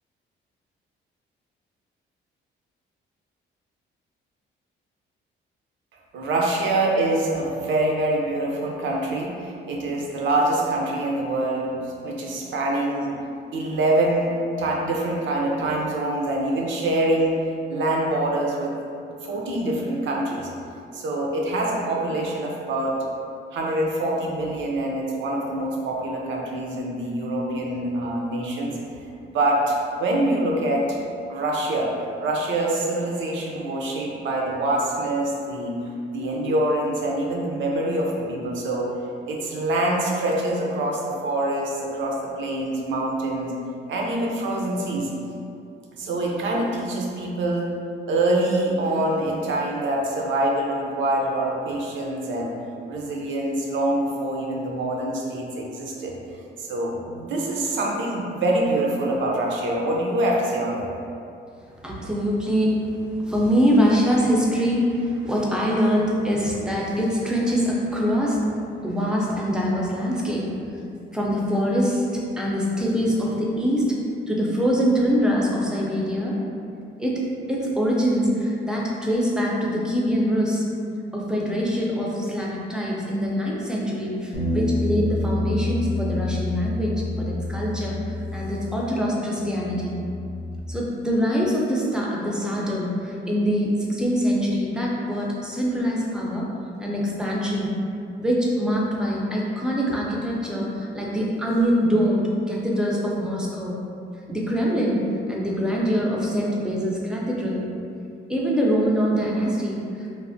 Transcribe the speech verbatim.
Russia is a very, very beautiful country. It is the largest country in the world, which is spanning eleven ti- different kind of time zones and even sharing land borders with fourteen different countries. So it has a population of about one hundred forty million, and it's one of the most popular countries in the European uh, nations. But when you look at Russia, Russia's civilization was shaped by the vastness, the the endurance, and even the memory of the people. So its land stretches across the forests, across the plains, mountains, and even frozen seas. So it kind of teaches people early on in time that survival required a lot of patience and resilience long before even the modern states existed. So this is something very beautiful about Russia. What do you have to say on that? Absolutely. For me, Russia's history, what I learned is that it stretches across vast and diverse landscape, from the forests and the steppes of the east to the frozen tundras of Siberia. It, its origins that trace back to the Kievan Rus, a federation of Slavic tribes in the ninth century, which laid the foundations for the Russian language, for its culture, and its Orthodox Christianity. So the rise of the, sta- the Tsardom in the sixteenth century that brought centralized power and expansion, which marked by iconic architecture like the onion-domed cathedrals of Moscow, the Kremlin, and the grandeur of Saint Basil's Cathedral. Even the Romanov dynasty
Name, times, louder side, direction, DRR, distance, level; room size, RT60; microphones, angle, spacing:
voice 1, 6.1-13.1 13.5-17.3 17.7-18.7 19.2-20.5 20.9-23.0 23.5-28.8 29.2-31.0 31.3-35.7 36.1-38.9 39.2-43.5 43.9-45.1 46.0-47.7 48.1-52.5 52.9-56.2 56.6-60.9, right 1 dB, 70° right, -2 dB, 0.5 m, -25 dB
voice 2, 61.8-68.4 68.8-70.5 71.1-73.9 74.3-76.4 77.0-77.2 77.5-80.6 81.1-89.9 90.7-96.5 96.8-97.7 98.2-103.8 104.3-107.6 108.3-109.8, equal, 5° right, -4 dB, 0.5 m, -24 dB
sound 1, 84.3-90.6, left 2 dB, 80° left, 0.6 m, -28 dB
3.2 x 2.1 x 2.5 m, 2.5 s
cardioid pair, 90°, 20 cm